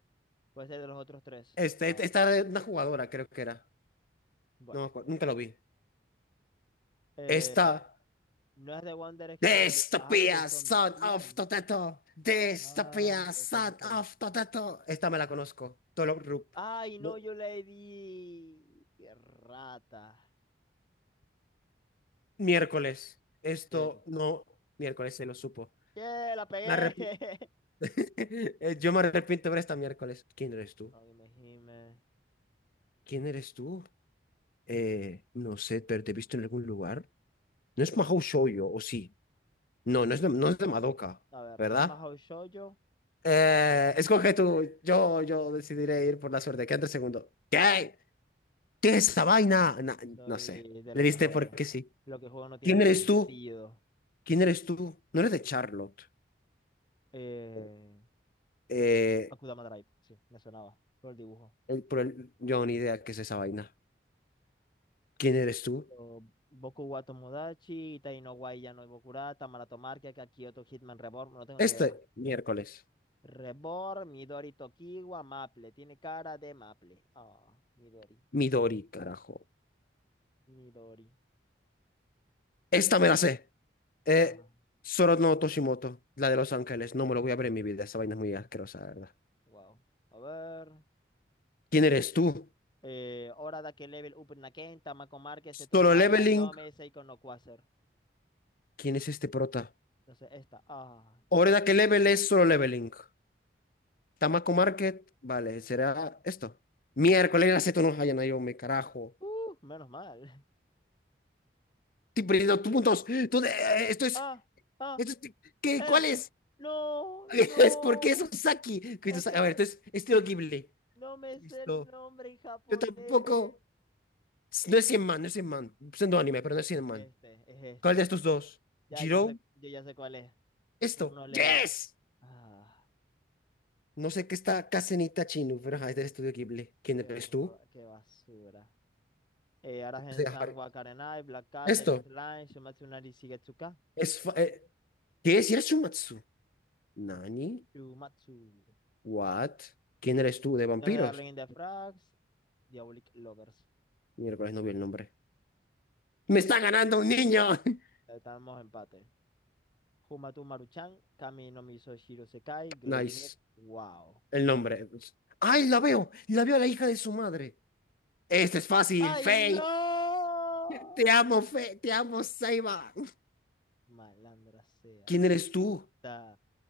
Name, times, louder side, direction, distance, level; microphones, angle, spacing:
voice 1, 0.6-1.6 1.9-2.0 4.6-4.8 7.2-7.7 8.6-9.7 10.0-11.4 12.6-14.0 16.5-20.3 23.7-24.0 26.0-27.4 30.9-32.0 41.3-42.8 50.2-51.5 52.1-53.8 57.1-58.1 59.4-59.8 60.3-60.7 61.0-61.5 65.9-71.9 73.2-78.2 80.5-81.1 84.2-84.3 89.5-89.8 90.1-90.8 92.8-97.6 100.1-101.2 107.5-107.7 109.2-110.4 114.1-114.4 114.8-115.0 115.8-116.0 116.6-118.3 119.1-119.6 121.0-123.5 126.7-127.8 128.9-129.3 129.6-130.3 131.0-131.6 132.2-132.8 137.0-138.7 139.6-143.8 147.7-148.6 150.8-152.0 152.7-153.5 158.1-159.1 160.1-163.3 163.6-164.2 169.0-171.1 173.9-175.1 176.0-176.4, left 1 dB, 25° left, 7.6 m, -42 dB
voice 2, 1.6-3.6 4.7-5.5 7.3-7.8 9.4-12.0 12.2-16.4 17.0-17.1 22.4-23.1 23.4-24.4 24.8-25.7 26.7-26.9 27.8-30.9 33.1-33.8 34.7-37.0 37.8-39.1 39.9-41.2 41.6-41.9 43.2-47.3 47.5-47.9 48.8-50.6 50.9-51.9 52.6-53.3 54.3-55.9 58.7-59.3 61.7-63.7 65.2-65.8 71.6-72.8 78.3-79.2 82.7-83.4 84.1-84.4 84.8-89.1 91.7-92.5 95.7-96.5 98.8-99.7 101.3-103.0 104.2-106.5 107.0-109.1 112.2-114.1 115.0-115.1 115.6-116.2 117.3-120.6 121.7-121.8 122.7-123.5 124.5-127.0 127.8-128.5 129.0-129.4 130.8-131.8 134.0-137.5 140.2-140.5 141.7-142.0 144.0-144.6 145.2-146.2 147.0-147.6 149.0-149.7 150.0-151.1 154.2-155.1 156.3-157.8 162.9-163.3 164.3-164.9 165.4-167.5 168.3-169.6 171.0-173.1 175.1-175.8, left 3 dB, 50° left, 0.8 m, -28 dB
head